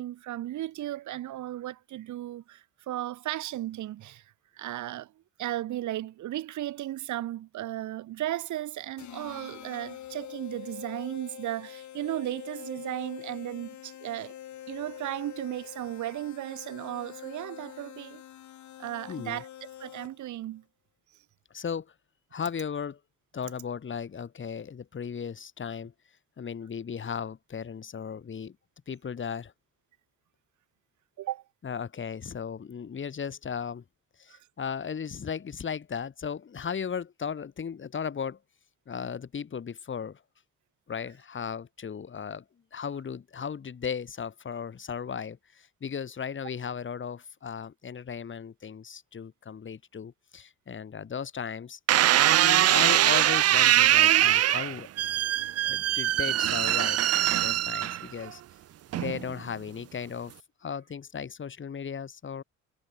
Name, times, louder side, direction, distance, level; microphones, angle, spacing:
voice 1, 0.0-4.3 4.5-5.1 5.4-14.3 14.7-18.2 18.8-19.5 19.8-20.6 31.2-31.4 34.3-34.4, right 14 dB, 75° right, 1.3 m, -35 dB
sound 1, 9.0-20.4, left 12 dB, 70° left, 2.7 m, -45 dB
voice 2, 19.1-19.4 21.5-21.9 22.3-23.0 23.3-25.9 26.4-28.6 28.9-29.5 31.6-33.8 34.2-38.4 38.9-40.2 40.9-42.4 42.7-51.8 52.4-55.2 55.5-58.4 58.9-60.3 60.6-62.4, left 7 dB, 40° left, 2.3 m, -36 dB
sound 2, 51.9-58.3 58.9-59.4, right 13 dB, 55° right, 0.6 m, -22 dB
cardioid pair, 90°, 30 cm